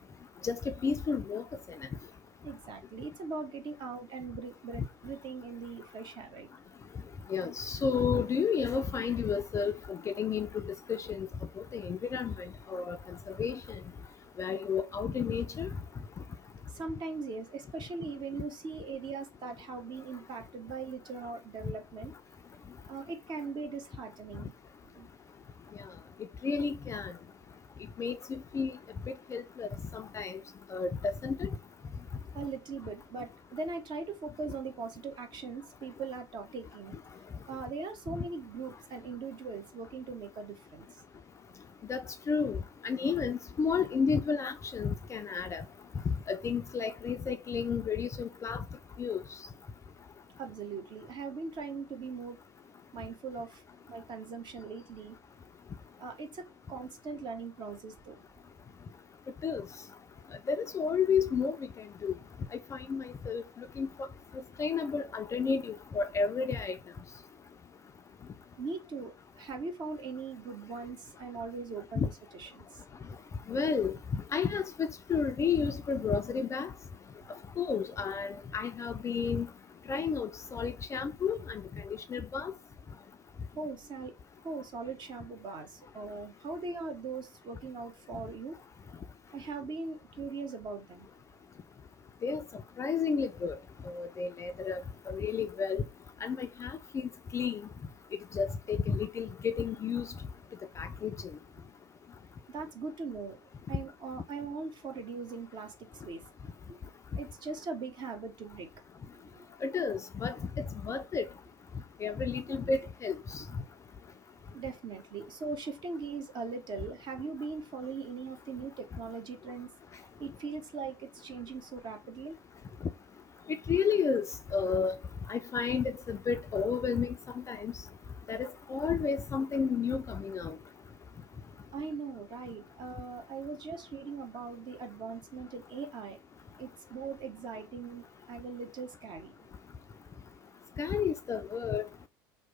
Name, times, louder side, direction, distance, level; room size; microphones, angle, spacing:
voice 1, 0.4-1.8 4.8-4.9 7.3-11.3 11.6-13.0 13.3-13.8 14.4-15.7 26.4-27.2 28.0-28.8 29.1-30.4 30.7-31.6 38.1-38.2 41.9-45.6 46.1-48.6 49.0-49.2 59.4-59.7 60.5-62.1 62.5-63.9 64.6-66.8 72.0-72.1 73.5-76.7 77.6-79.5 79.9-82.5 92.2-92.4 92.8-93.6 93.8-95.8 96.2-97.7 98.3-100.1 100.8-101.2 109.6-111.3 112.0-113.6 123.5-125.0 125.3-127.7 128.3-130.6 140.8-141.9, left 6 dB, 25° left, 0.3 m, -32 dB
voice 2, 2.4-6.5 16.7-22.1 22.9-24.5 24.9-25.1 32.3-37.0 37.5-41.0 50.4-52.4 52.9-53.6 53.9-55.2 56.0-58.2 68.6-72.0 72.3-72.8 83.6-84.1 84.4-88.6 89.3-91.1 101.6-101.7 102.5-106.2 106.7-106.8 107.2-108.7 109.1-109.5 112.5-112.6 114.5-122.3 131.7-136.2 136.6-139.3, right 4 dB, 40° right, 0.8 m, -40 dB
3.0 x 2.1 x 3.0 m
hypercardioid pair, 75°, 12 cm